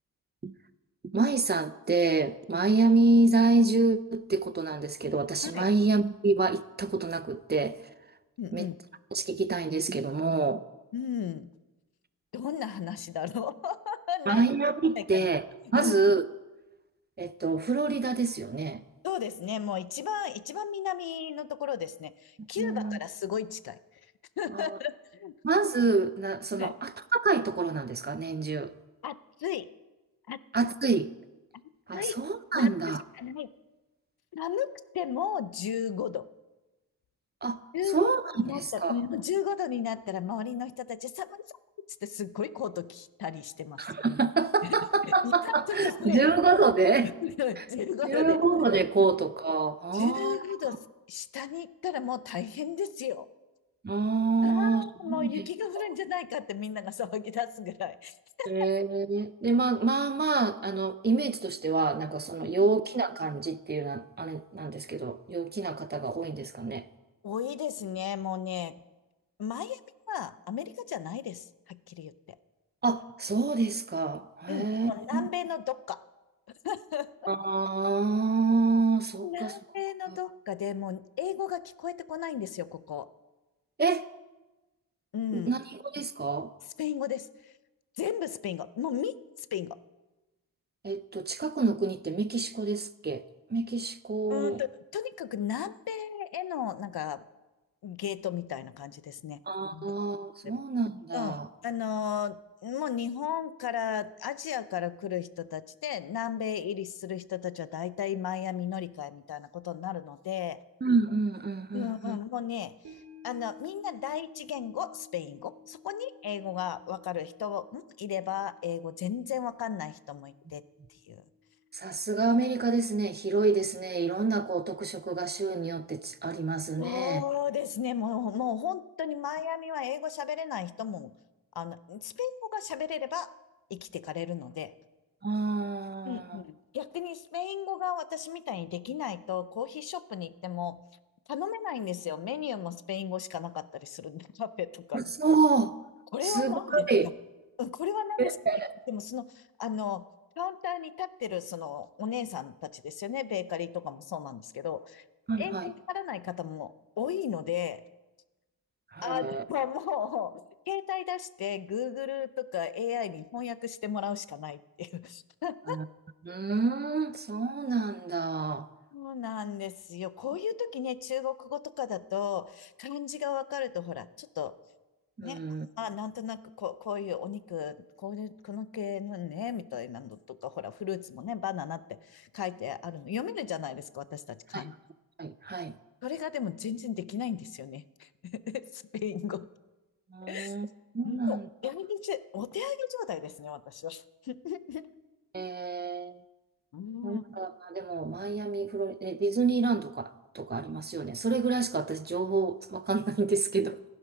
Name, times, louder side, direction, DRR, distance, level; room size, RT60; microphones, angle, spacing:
voice 1, 1.1-7.8 8.5-8.7 9.1-10.6 14.3-15.4 15.7-16.2 17.2-18.8 22.6-23.0 24.5-24.8 25.4-28.7 30.5-31.1 31.9-33.0 37.4-37.6 37.9-38.9 43.8-47.1 47.6-47.7 48.0-50.8 53.8-55.5 55.8-55.9 58.5-66.9 72.8-75.3 77.3-79.6 83.8-84.1 85.3-85.6 85.9-86.5 90.8-93.2 93.5-94.6 99.5-101.5 110.8-112.2 121.7-127.2 135.2-136.4 144.9-145.7 146.2-147.1 148.2-148.7 155.3-155.7 158.9-159.4 165.7-165.9 166.2-168.7 175.2-175.7 184.5-184.7 185.2-185.8 190.1-190.7 190.9-191.4 195.3-196.2 197.0-203.8, right 3 dB, 30° right, 14 dB, 0.5 m, -27 dB
voice 2, 8.4-8.8 10.9-11.5 12.3-14.4 15.0-15.3 15.7-15.9 19.0-23.8 24.4-24.9 25.2-25.3 26.6-26.7 29.0-29.7 30.3-30.4 31.9-32.1 32.5-32.7 33.2-33.5 34.3-36.3 37.7-38.1 38.4-41.4 42.0-43.8 44.6-44.7 45.2-45.5 45.8-46.3 47.0-48.4 49.0-49.1 49.9-50.8 51.1-53.3 54.4-58.5 62.4-62.7 67.2-68.7 69.4-69.8 70.1-72.1 74.5-76.0 76.6-77.3 79.2-83.1 85.1-85.5 86.8-87.3 88.0-89.1 89.5-89.8 94.3-94.7 94.9-97.2 97.8-99.4 99.7-99.9 100.4-100.5 101.1-101.4 101.6-110.6 111.7-112.7 113.2-120.6 121.1-121.2 126.8-131.1 131.6-133.3 133.7-134.7 136.0-140.8 141.3-145.0 146.1-147.1 147.6-148.3 148.9-150.1 150.4-155.0 155.4-157.8 159.0-165.8 168.9-174.5 175.2-175.4 175.8-177.8 178.0-184.7 186.0-189.5 190.3-190.5 191.0-194.9 196.7-197.2, left 9 dB, 85° left, 16 dB, 0.6 m, -34 dB
sound 1, 112.8-123.2 123.6-123.7, left 4 dB, 85° right, 2.3 m, -55 dB
14.5 x 11.0 x 5.8 m, 1.1 s
wide cardioid pair, 115°, 36 cm